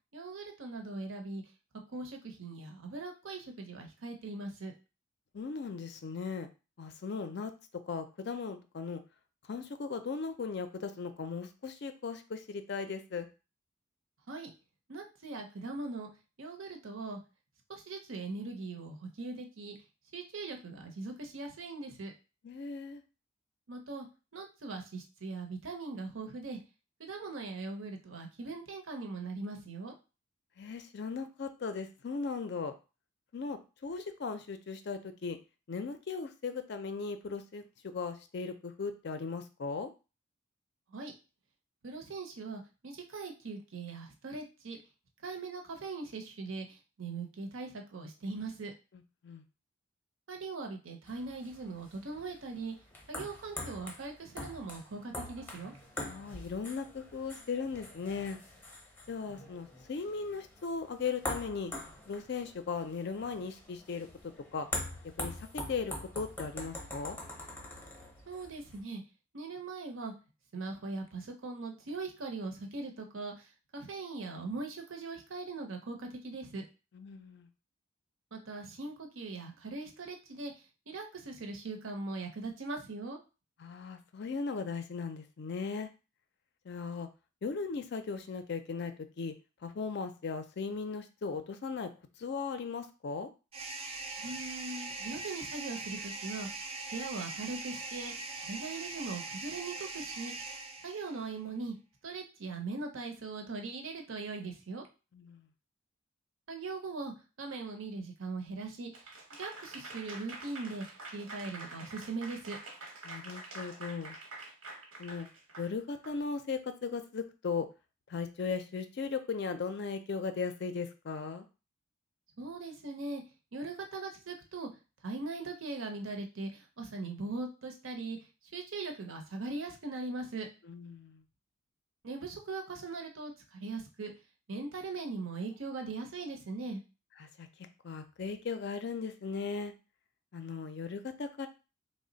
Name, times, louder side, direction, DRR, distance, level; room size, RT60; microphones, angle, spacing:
voice 1, 0.1-1.4 1.9-4.7 14.3-14.5 14.9-16.1 16.4-17.2 17.7-19.8 20.1-22.1 23.7-24.1 24.3-26.6 27.0-29.9 40.9-41.1 41.8-44.8 45.2-48.7 50.3-52.7 53.1-55.7 68.3-69.0 69.3-70.1 70.5-76.6 78.3-80.5 80.9-83.2 94.2-96.5 96.9-100.3 100.8-101.8 102.0-104.9 106.5-108.9 109.4-110.8 111.1-112.6 122.4-123.2 123.5-124.7 125.0-128.2 128.5-130.5 132.0-134.1 134.5-136.8, right 3 dB, 70° right, 3 dB, 0.7 m, -40 dB
voice 2, 5.3-6.5 6.8-7.5 7.8-9.0 9.5-13.3 22.4-23.0 30.6-32.8 33.3-35.4 35.7-39.9 49.2-49.4 56.0-58.4 59.1-61.7 62.1-64.1 64.5-64.7 65.2-67.2 76.9-77.5 83.6-85.9 86.7-87.1 87.4-89.3 89.6-91.9 92.2-93.3 105.1-105.5 113.0-114.2 115.0-115.3 115.6-117.7 118.1-121.5 130.6-131.2 137.2-137.5 137.8-139.7 140.3-141.5, left 5 dB, 55° left, 8 dB, 0.4 m, -37 dB
sound 1, 51.1-68.8, left 2 dB, 10° left, 0.6 m, -44 dB
sound 2, 93.5-101.3, right 3 dB, 30° right, 0.3 m, -41 dB
Applause / Crowd, 108.9-116.2, right 2 dB, 85° right, 1.0 m, -47 dB
3.1 x 2.0 x 3.8 m, 0.31 s
head